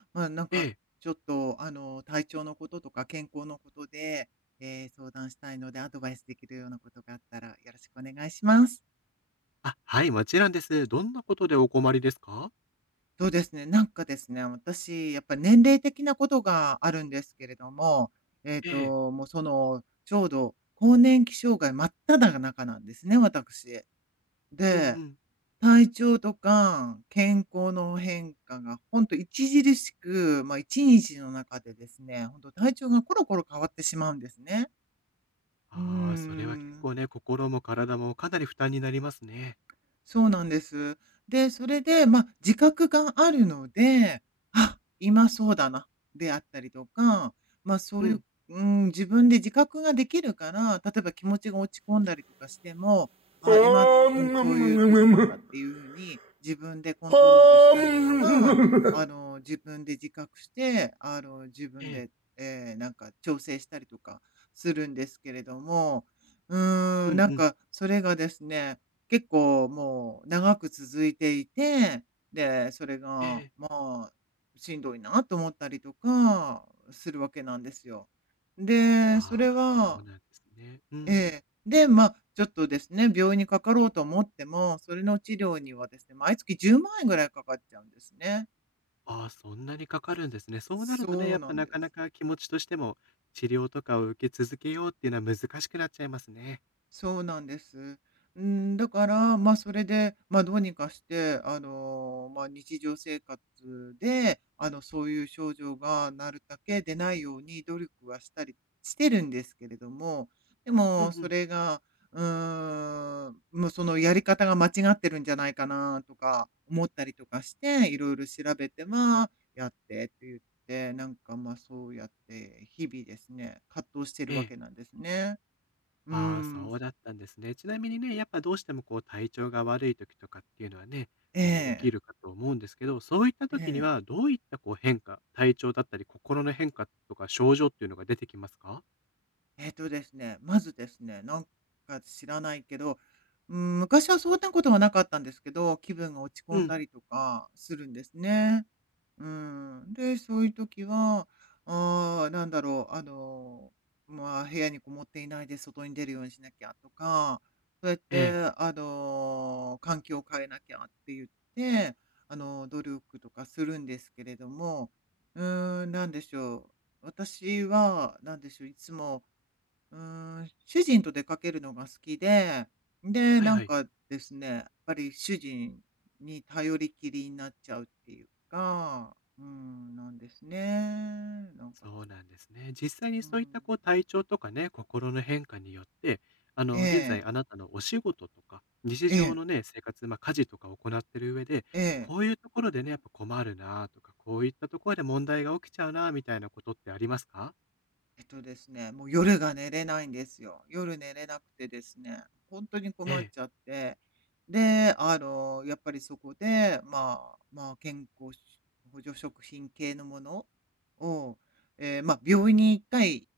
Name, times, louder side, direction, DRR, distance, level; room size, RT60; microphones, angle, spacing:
voice 1, 0.1-0.6 1.1-4.2 4.6-6.2 6.5-6.8 7.1-7.5 8.0-8.7 13.2-18.1 18.4-19.8 20.1-20.5 20.8-23.8 24.5-25.0 25.6-31.7 32.0-34.7 35.7-36.9 40.1-40.9 41.3-44.2 44.5-44.7 45.0-45.8 46.1-47.3 47.7-48.2 48.5-53.1 53.4-53.9 54.1-54.8 55.1-56.2 56.4-57.9 58.2-58.6 58.9-62.1 62.4-64.2 64.6-66.0 66.5-67.5 67.8-68.8 69.1-72.0 72.3-74.1 74.6-76.6 77.0-78.0 78.6-80.0 81.1-81.4 81.7-87.8 88.2-88.5 91.0-91.6 96.9-98.0 98.4-103.2 103.6-106.4 106.7-108.5 108.9-110.3 110.7-111.8 112.1-119.3 119.6-120.4 120.7-122.5 122.8-123.5 123.9-124.7 124.9-125.4 126.1-126.7 131.3-131.9 133.6-133.9 139.6-141.4 141.9-142.9 143.5-146.8 147.1-148.6 149.2-151.2 151.7-153.7 154.1-156.3 156.6-156.7 157.0-157.4 157.8-161.3 161.6-161.9 162.3-163.0 163.4-164.9 165.4-166.6 167.0-169.2 169.9-172.7 173.0-175.8 176.2-177.8 178.5-179.1 179.4-181.7 186.7-187.2 189.1-189.3 191.7-192.0 198.3-202.2 202.5-203.9 204.5-208.3 208.9-210.4 211.0-211.3 211.8-213.2, right 2 dB, 45° right, 2.0 m, -27 dB
voice 2, 9.6-12.5 18.6-18.9 24.7-25.1 35.7-36.6 36.8-39.5 48.0-48.2 61.8-62.0 67.0-67.4 73.2-73.5 80.6-81.2 89.1-92.9 93.4-96.6 111.0-111.3 124.3-124.5 126.1-129.9 130.3-131.0 131.4-131.5 131.8-131.9 132.2-134.4 134.7-136.8 137.2-138.8 146.5-146.7 158.1-158.3 173.4-173.7 181.8-182.2 182.5-186.2 186.6-188.1 188.8-189.6 190.0-191.6 192.1-193.9 194.3-194.5 194.8-196.5 196.9-197.5 203.1-203.3, left 2 dB, 90° left, 3.1 m, -30 dB
sound 1, 53.5-55.3 57.1-59.0, right 3 dB, 25° right, 0.7 m, -18 dB
open air
head